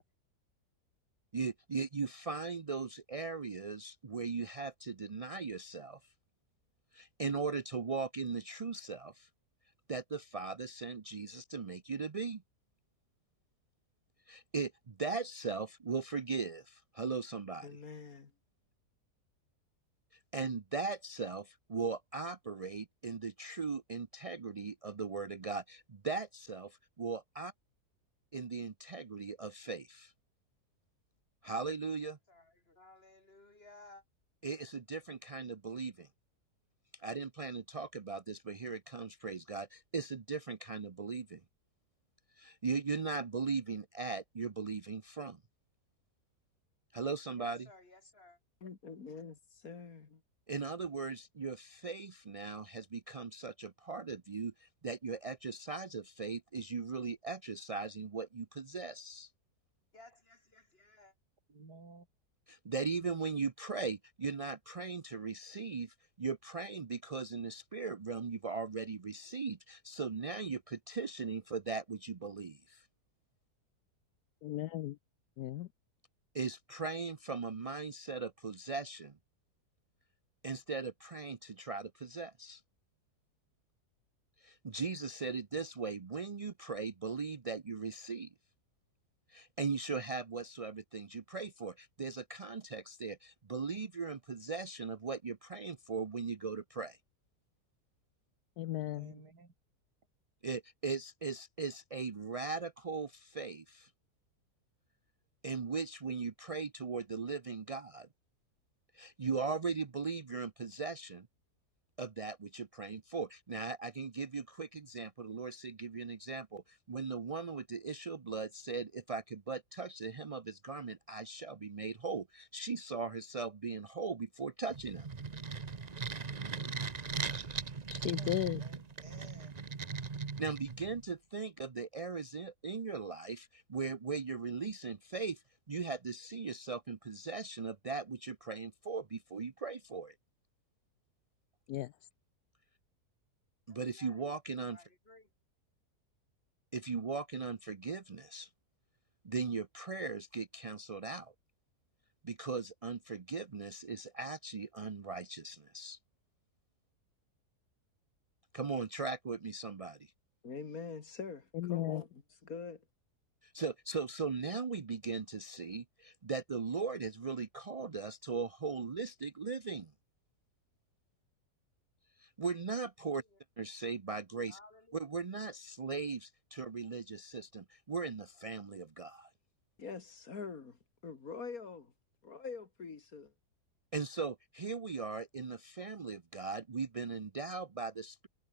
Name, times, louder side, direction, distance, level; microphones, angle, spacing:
voice 1, 1.3-6.0 6.9-9.3 9.9-12.4 14.3-17.8 20.1-27.5 28.3-30.1 31.4-32.2 34.4-36.1 36.9-41.4 42.4-45.4 46.9-47.7 50.5-59.3 62.5-72.8 76.3-79.1 80.4-82.6 84.4-88.3 89.3-97.0 100.4-103.9 105.4-108.1 108.9-111.3 112.0-125.1 130.4-135.4 135.7-140.1 143.7-144.8 146.7-148.5 149.2-151.3 152.2-156.0 158.5-160.1 163.4-169.9 172.2-173.2 173.6-174.6 174.9-179.3 183.9-188.3, right 5 dB, 45° right, 0.4 m, -39 dB
voice 2, 17.6-18.3 48.6-50.2 160.4-162.8 179.8-180.8 181.0-181.9 182.2-183.3, left 5 dB, 60° left, 2.4 m, -45 dB
voice 3, 32.0-34.0 47.3-48.4 59.9-61.1 143.7-144.3 144.7-145.3 173.1-173.4 174.5-175.0, left 2 dB, 35° left, 3.8 m, -58 dB
voice 4, 61.5-62.1 98.9-99.5 128.2-129.6, right 3 dB, 75° right, 4.4 m, -55 dB
voice 5, 74.4-75.0 75.4-75.7 98.6-99.1 127.9-128.6 141.7-141.9 161.5-162.0, left 14 dB, 75° left, 1.1 m, -35 dB
sound 1, 124.7-131.0, right 5 dB, 30° right, 1.0 m, -39 dB
omnidirectional pair, 1.7 m